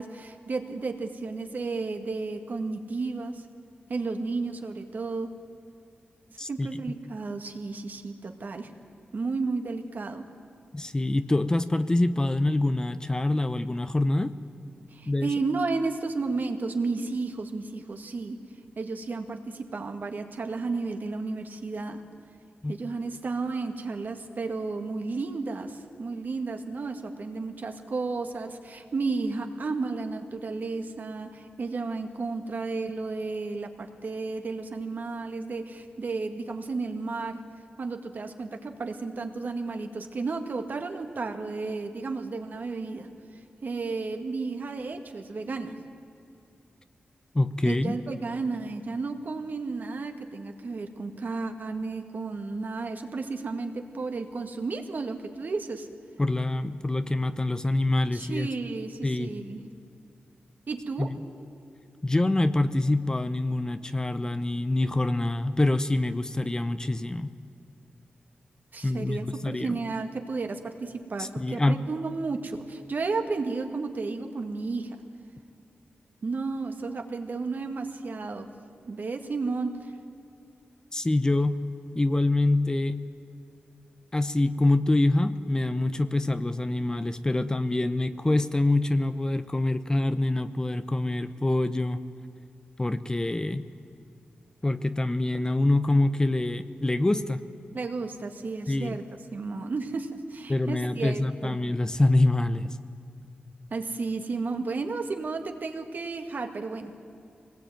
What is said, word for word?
de detecciones de, de cognitivas, en los niños sobre todo. Siempre es Sí, delicado, sí, sí, sí, total. Muy, muy delicado. sí. ¿Y tú, tú has participado en alguna charla o alguna jornada de eso? Eh, no en estos momentos, mis hijos, mis hijos sí, ellos sí han participado en varias charlas a nivel de la universidad. Ellos han estado en charlas, pero muy lindas, muy lindas, ¿no? Eso aprende muchas cosas. Mi hija ama la naturaleza, ella va en contra de lo de la parte de los animales, de, de digamos, en el mar. Cuando tú te das cuenta que aparecen tantos animalitos que no, que botaron un tarro de, digamos, de una bebida. Eh, mi hija, de hecho, es vegana. Ok. Ella es vegana, ella no come nada que tenga que ver con carne, con nada de eso, precisamente por el consumismo, lo que tú dices. Por la, por lo que matan los animales y eso. Sí, sí, Sí. sí. ¿Y tú? Sí. Yo no he participado en ninguna charla ni, ni jornada, pero sí me gustaría muchísimo. Mm, Me Sería súper gustaría. genial que pudieras participar, porque Sí, ah, aprende uno mucho. Yo he aprendido, como te digo, por mi hija. No, eso aprende uno demasiado. ¿Ves, Simón? sí, yo igualmente, así como tu hija, me da mucho pesar los animales, pero también me cuesta mucho no poder comer carne, no poder comer pollo, porque, porque también a uno como que le, le gusta. Le gusta, sí, es Sí, cierto, Simón. pero me Es da pesar cierto. también los animales. Así, Simón. Bueno, Simón, te tengo que dejar, pero bueno,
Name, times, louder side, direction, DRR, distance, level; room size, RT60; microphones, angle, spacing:
voice 1, 0.0-3.4 3.9-5.4 6.3-8.7 9.1-10.2 14.9-18.4 18.8-22.0 22.7-37.4 37.8-43.1 43.6-45.8 47.7-55.9 58.1-59.6 60.7-61.1 68.7-75.0 76.2-78.5 78.9-79.9 97.7-99.0 99.3-101.6 103.7-106.9, right 3 dB, 60° right, 5 dB, 2.0 m, -33 dB
voice 2, 6.4-7.0 10.7-14.3 15.1-15.3 22.6-22.7 47.3-48.0 56.2-58.5 59.0-59.3 61.0-61.1 62.0-67.3 68.8-69.8 71.2-71.8 80.9-81.6 81.9-83.0 84.1-92.0 92.8-93.7 94.6-97.4 98.7-99.0 100.5-102.8, left 2 dB, 20° left, 11 dB, 0.7 m, -25 dB
24.5 x 19.0 x 9.2 m, 2.6 s
wide cardioid pair, 105°, 4 cm